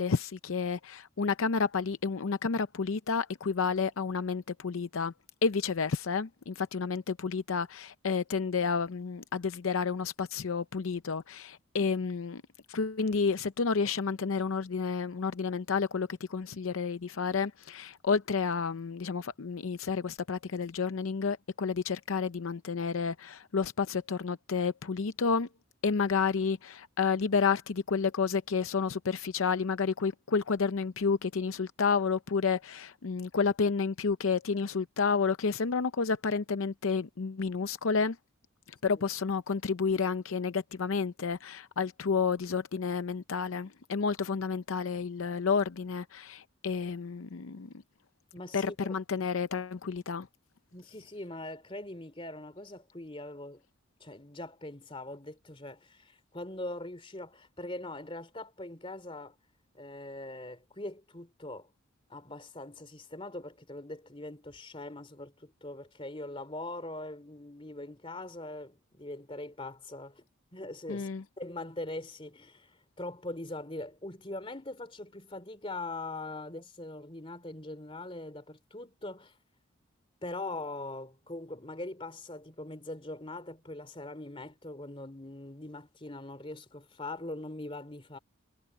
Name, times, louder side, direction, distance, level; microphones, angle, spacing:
voice 1, 0.0-5.1 5.4-12.4 12.7-25.5 25.8-38.2 38.8-47.7 48.5-50.3 70.9-71.2, left 5 dB, 75° left, 0.6 m, -30 dB
voice 2, 48.3-48.9 50.7-53.6 54.0-59.3 59.7-61.7 62.1-70.3 70.5-71.1 71.4-79.4 80.2-88.2, left 2 dB, 25° left, 3.0 m, -42 dB
head